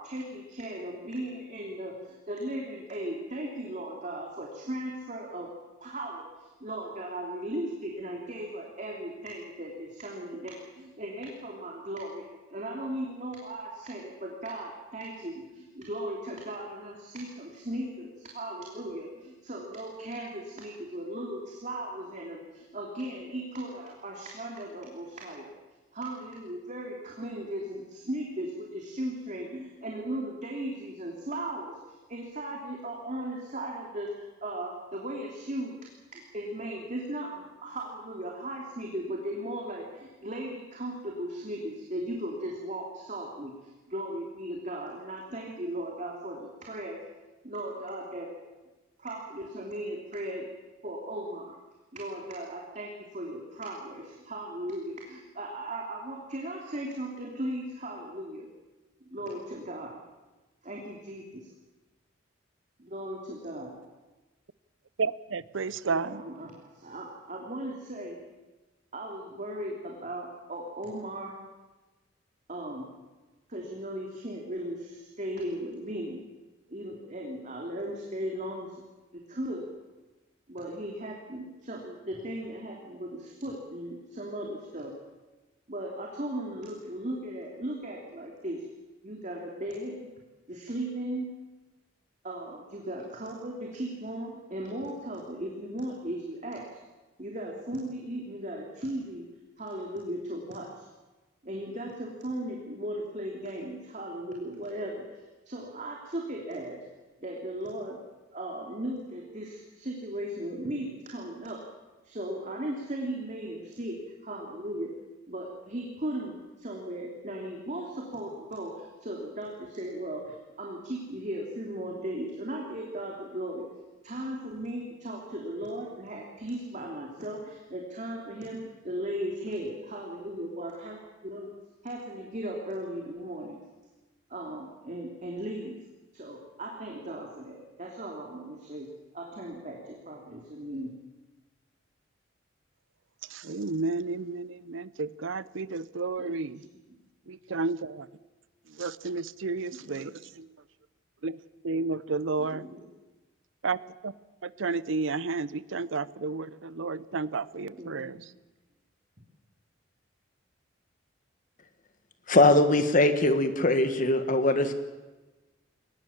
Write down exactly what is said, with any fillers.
taking care of being in the, the living aid. Thank you, Lord God, for transfer of power. Lord God, I released it and I gave her everything that is something that and they for my glory. And I don't even know why I said it, but God, thank you. Glory to God. And I see some sneakers. Hallelujah. Some little canvas sneakers with little flowers in them. Again, Ikora Ashanda Bosai. Hallelujah. Very clean. There's sneakers with the shoestring and the little daisies and flowers inside the, uh, on the side of the uh, the way a shoe is made. It's not hallelujah high sneakers, but they're more like lady comfortable sneakers that you can just walk softly. Glory be to God. And I thank you, Lord God, for the prayer, Lord God, that prophetess Amina prayed for Omar. Lord God, I thank you for your progress. Hallelujah. I, I, I want, can I say something, please? Hallelujah. Glory to God. Thank you, Jesus. Glory to God. Praise God. I, I want to say, I was worried about uh, Omar, um, because you know he can't really stay here with me, even, and I let him stay as long as he could. But he happened, something, the thing that happened with his foot and some other stuff. But I told him to look, look at it, look at it like this. You got a bed to sleep in. Uh, you got a cover to keep warm, and more cover if you want, if you ask. You got food to eat, you got a T V, hallelujah, to watch. And you got your phone if you want to play games, hallelujah, whatever. So I took it as that the Lord uh, knew that this situation with me was coming up. So I didn't say he made him sick, hallelujah, but he put him somewhere. Now he was supposed to go, so the doctor said, well, I'm going to keep you here a few more days. And I gave God the glory. Time for me to talk to the Lord and have peace by myself, and time for him to lay his head, hallelujah, while you know, having to get up early in the morning um, and, and leave. So I thank God for that. That's all I want to say. I'll turn it back to Prophetess Amina. Amen, amen, amen. To God be the glory. We thank God. Work in mysterious ways. Bless the name of the Lord. Pastor, I turn it in your hands. We thank God for the word of the Lord. We thank God for your prayers. Father, we thank you. We praise you. I want to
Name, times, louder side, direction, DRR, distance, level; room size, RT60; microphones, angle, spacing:
voice 1, 0.0-5.5 5.8-25.5 25.9-35.8 36.1-47.0 47.4-48.4 49.0-50.5 50.8-51.6 51.9-58.5 59.0-60.0 60.6-61.5 62.8-63.8 65.9-68.2 68.9-71.4 72.5-72.9 73.5-76.2 76.7-78.8 79.1-79.7 80.5-84.9 85.7-88.6 89.0-90.1 90.5-91.3 92.2-96.6 97.2-99.3 99.6-100.9 101.4-106.8 107.2-108.0 108.3-111.6 112.0-114.9 115.3-123.7 124.0-131.5 131.8-133.6 134.3-135.8 136.1-138.9 139.1-140.9 146.2-147.0 149.7-150.1 152.4-152.9 157.7-158.2, right 1 dB, 40° right, 0 dB, 3.0 m, -37 dB
voice 2, 65.0-66.2 143.3-146.6 147.3-148.1 148.8-150.5 151.2-151.4 151.6-152.6 153.6-154.1 154.4-158.2, right 4 dB, 80° right, 18 dB, 0.7 m, -32 dB
voice 3, 162.3-164.7, left 2 dB, 45° left, 9 dB, 1.7 m, -21 dB
22.5 x 19.5 x 7.2 m, 1.1 s
head